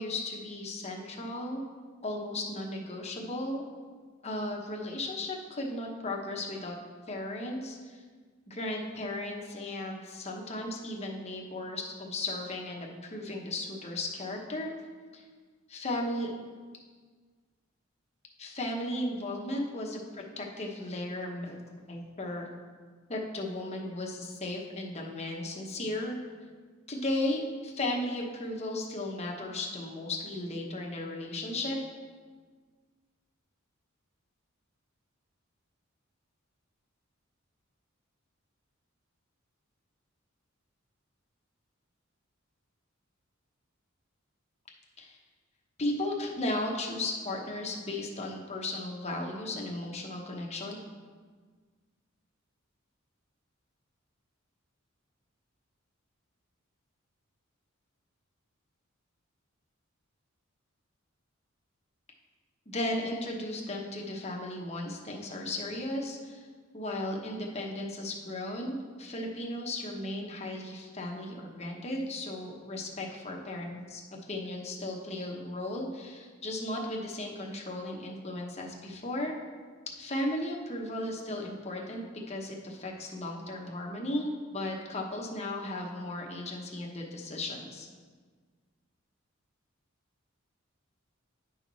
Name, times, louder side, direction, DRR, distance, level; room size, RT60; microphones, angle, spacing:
voice 1, 0.0-1.6 2.0-3.6 4.2-6.7 7.1-8.0 8.5-14.7 15.1-15.2 15.7-16.3 18.4-21.6 21.9-22.5 23.1-26.2 26.9-31.7 45.0-45.2 45.8-50.8 62.7-66.5 66.7-74.0 74.3-79.3 80.0-87.9, left 1 dB, 30° left, 0 dB, 1.0 m, -35 dB
10.5 x 4.6 x 4.0 m, 1.5 s
head